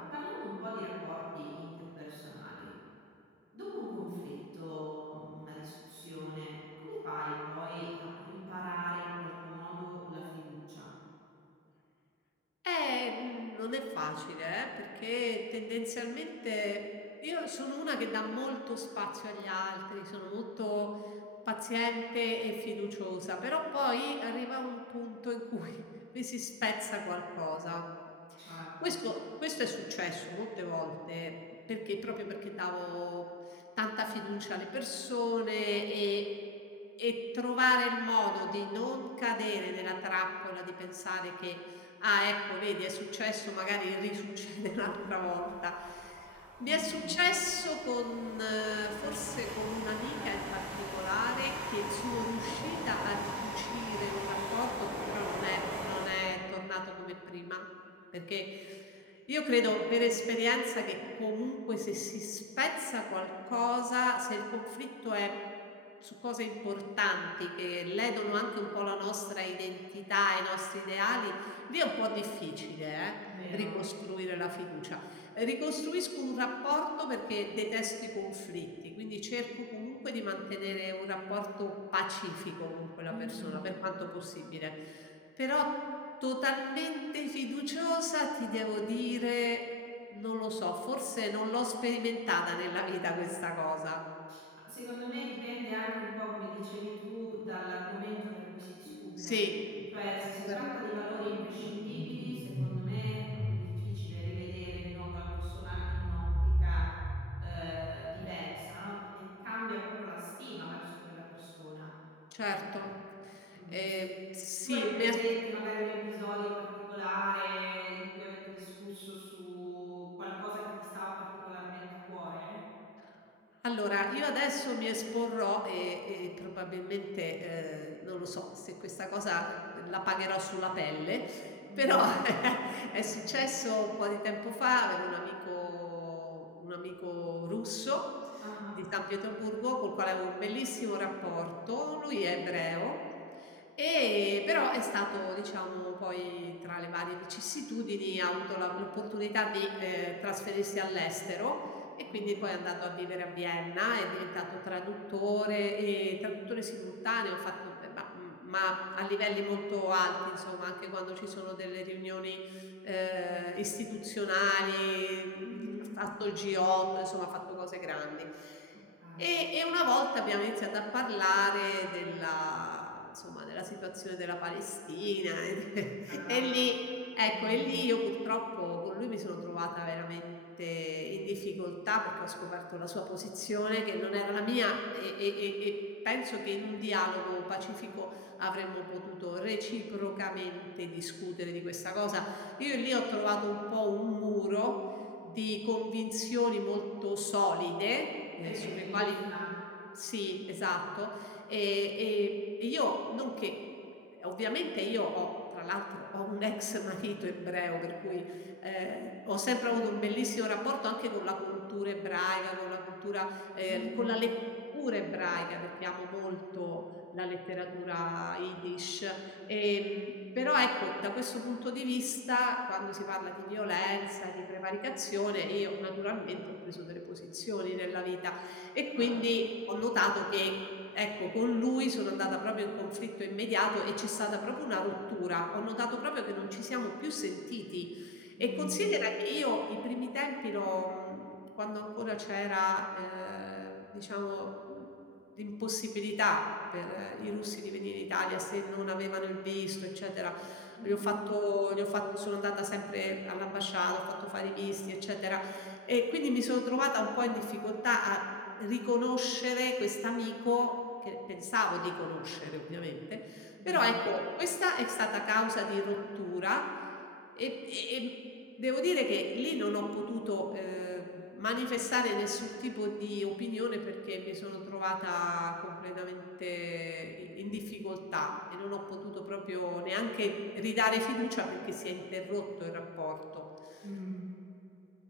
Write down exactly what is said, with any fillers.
Parlando un po' di rapporti interpersonali, dopo un conflitto, una discussione, come fai poi a riparare in qualche modo la fiducia? Eh, mhmm, non è facile eh, perché tendenzialmente io sono una che dà molto spazio agli altri, sono molto paziente e fiduciosa, però poi arriva un punto in cui mi si spezza qualcosa. Certo. Questo questo è successo molte volte, perché proprio perché davo tanta fiducia alle persone e e trovare il modo di non cadere nella trappola di pensare che: "Ah, ecco vedi è successo, magari risuccede un'altra volta." Mi è Mh-mh. successo con forse con un'amica in particolare che sono riuscita a ricucire un rapporto che però non è non è tornato come prima, perché io credo per esperienza che comunque se si spezza qualcosa, se il conflitto è su cose importanti che ledono anche un po' la nostra identità, i nostri ideali, lì è un po' difficile, eh, Vero. ricostruire la fiducia. Ricostruisco un rapporto perché detesto i conflitti, quindi cerco comunque di mantenere un rapporto pacifico con quella persona Mh-mh. per quanto possibile. Però totalmente fiduciosa ti devo dire, non lo so, forse non l'ho sperimentata nella vita questa cosa. Ma secondo me dipende anche un po', come dicevi tu, dall'argomento di cui si discute. Sì. Cioè, se si tratta di valori imprescindibili, secondo me è proprio difficile rivedere di nuovo la persona in un'ottica, ehm, diversa, no, perché cambia proprio la stima verso quella persona. Certo. Quindi s Ehm, tu hai sì, per presente magari un episodio particolare in cui avete discusso su qualcosa che ti stava particolarmente a cuore? Allora, io adesso mi esporrò e e probabilmente, ehm, non lo so se questa cosa la pagherò sulla pelle, però Mh-mh. è successo un po' di tempo fa, avevo un amico un amico russo di Ah-ah. San Pietroburgo col quale avevo un bellissimo rapporto, lui è ebreo e però è stato diciamo poi tra le varie vicissitudini ha avuto la l'opportunità di, ehm, trasferirsi all'estero e quindi poi è andato a vivere a Vienna, è diventato traduttore e traduttore simultaneo, ha fatto eh, ma mhmm, ma a livelli molto alti, insomma, anche quando ci sono delle riunioni, ehm, istituzionali, mhmm, ha Mh-mh. fatto il G otto, insomma ha fatto cose grandi. Okay. E e una volta abbiamo iniziato a parlare della insomma, della situazione della Palestina e e Ah. lì ecco, e lì io purtroppo con lui mi sono trovata veramente in difficoltà, perché ho scoperto la sua posizione che non era la mia e e e e penso che in un dialogo pacifico avremmo potuto reciprocamente discutere di questa cosa. Io lì ho trovato un po' un muro di convinzioni molto solide, ehm, sulle quali Definitiva. sì, esatto. E e e io non che ovviamente io ho tra l'altro ho un ex marito ebreo, per cui, ehm, ho sempre avuto un bellissimo rapporto anche con la cultura ebraica, con la cultura ehm, con la Mh-mh. lettura ebraica, perché amo molto la letteratura Yiddish. Ehm, però ecco, da questo punto di vista, quando si parla di violenza, di prevaricazione, io naturalmente ho preso delle posizioni nella vita e quindi ho notato che, ecco, con lui sono andata proprio in conflitto immediato e c'è stata proprio una rottura. Ho notato proprio che non ci siamo più sentiti e Mh. considera che io i primi tempi l'ho mhmm, quando ancora c'era, ehm, diciamo, mhmm, l'impossibilità per i russi di venire in Italia se non avevano il visto, eccetera, gli ho Mh-mh. fatto gli ho fatto sono andata sempre all'ambasciata, ho fatto fare i visti, eccetera, e quindi mi sono trovata un po' in difficoltà a riconoscere quest'amico che pensavo di conoscere ovviamente, però Mh-mh. ecco questa è stata causa di rottura e e e devo dire che lì non ho potuto, ehm, manifestare nessun tipo di opinione perché mi sono trovata completamente in in difficoltà e non ho potuto proprio neanche ridare fiducia perché si è interrotto il rapporto. Mh.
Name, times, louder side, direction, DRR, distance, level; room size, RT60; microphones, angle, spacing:
voice 1, 0.0-2.7 3.5-10.9 28.4-29.0 46.6-47.1 59.6-59.7 73.3-73.7 83.1-83.6 94.3-94.4 94.7-99.4 99.9-106.2 106.6-106.9 107.4-111.9 112.5-112.9 113.5-113.8 114.6-122.6 131.7-132.0 133.0-133.4 138.4-138.8 152.1-152.5 165.4-165.9 169.0-169.3 176.1-176.4 177.3-177.7 198.4-199.5 213.7-214.1 229.0-229.1 238.4-238.7 250.8-251.1 263.6-263.9 283.8-284.1, equal, 70° right, -8 dB, 1.3 m, -41 dB
voice 2, 12.6-16.8 17.2-21.0 21.5-25.8 26.1-27.9 28.4-31.3 31.7-33.3 33.8-36.3 37.0-41.6 42.0-57.7 58.1-58.8 59.3-65.3 66.0-73.2 73.5-85.1 85.4-85.8 86.2-89.6 90.1-94.0 99.2-99.6 100.5-100.8 112.3-112.9 113.3-115.1 123.6-138.1 138.3-138.4 138.7-143.0 143.4-151.6 152.0-165.6 166.0-168.7 169.2-176.8 177.1-185.7 186.0-194.8 195.2-198.1 198.4-199.2 200.0-203.6 204.2-214.3 214.7-216.8 217.1-230.5 230.9-244.9 245.4-246.5 246.7-258.2 258.6-260.8 261.1-266.7 267.4-268.1 268.6-283.4, left 3 dB, 60° left, 6 dB, 0.4 m, -34 dB
sound 1, 44.6-56.1, equal, 10° right, 0.6 m, -40 dB
sound 2, 98.9-99.2 99.4-108.2, equal, 15° left, 1.5 m, -36 dB
7.8 x 5.0 x 3.1 m, 2.8 s
head